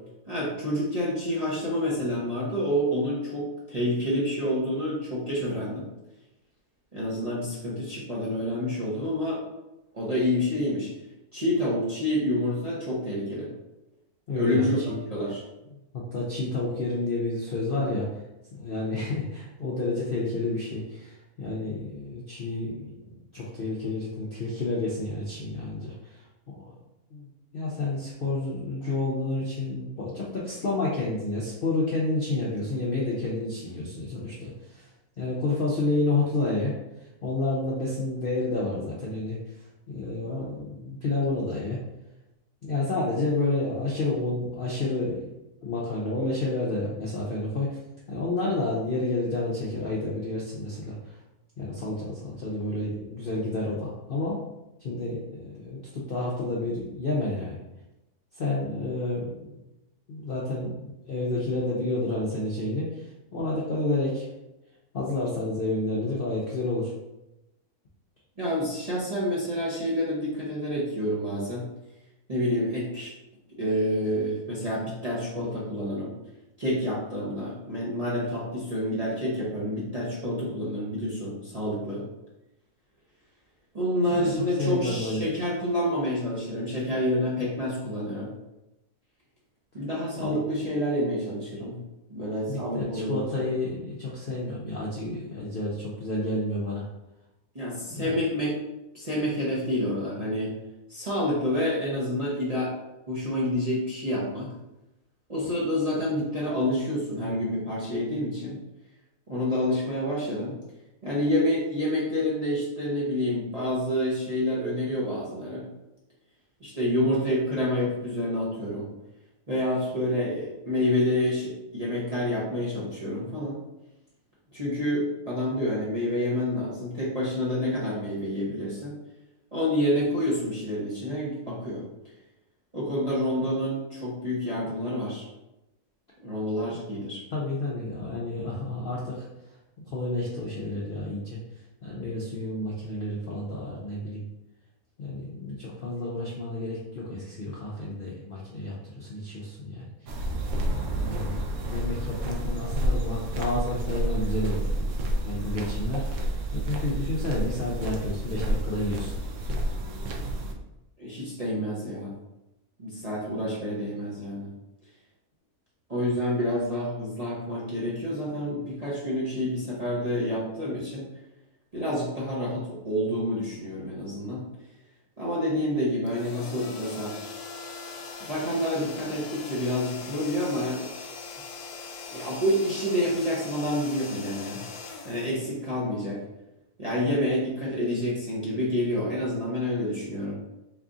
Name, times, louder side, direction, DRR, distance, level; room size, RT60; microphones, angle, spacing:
voice 1, 0.3-5.8 6.9-9.4 9.9-10.9 11.3-13.5 14.4-14.8 15.1-15.4 68.4-71.6 72.3-73.1 73.6-76.1 76.6-82.0 83.7-88.3 89.7-91.8 92.1-93.4 97.5-98.5 98.9-100.5 100.9-102.7 103.1-104.5 105.3-108.6 109.3-110.5 111.0-115.6 116.6-118.9 119.5-123.6 124.5-128.9 129.5-131.9 132.7-135.2 136.2-137.2 161.0-162.1 162.8-164.5 165.9-171.0 171.7-174.4 175.2-177.1 178.2-180.9 182.1-184.6 185.0-186.2 186.8-190.4, left 1 dB, 35° right, -7 dB, 0.6 m, -28 dB
voice 2, 14.3-15.1 15.7-18.2 18.5-26.8 27.1-34.9 35.2-36.7 37.0-41.8 42.6-45.2 45.6-47.8 48.1-51.2 51.6-54.4 54.8-57.6 58.3-59.6 60.1-64.3 64.9-66.9 84.0-85.3 90.1-90.4 92.5-96.8 97.9-98.2 137.3-139.2 139.9-141.4 141.8-144.2 145.0-150.2 150.7-154.9 155.2-159.1, left 2 dB, 60° left, -5 dB, 0.6 m, -30 dB
sound 1, 150.1-160.5, right 1 dB, 65° right, 0.8 m, -29 dB
sound 2, 176.1-186.0, left 4 dB, 80° left, 1.1 m, -41 dB
3.3 x 2.4 x 3.8 m, 0.93 s
omnidirectional pair, 1.6 m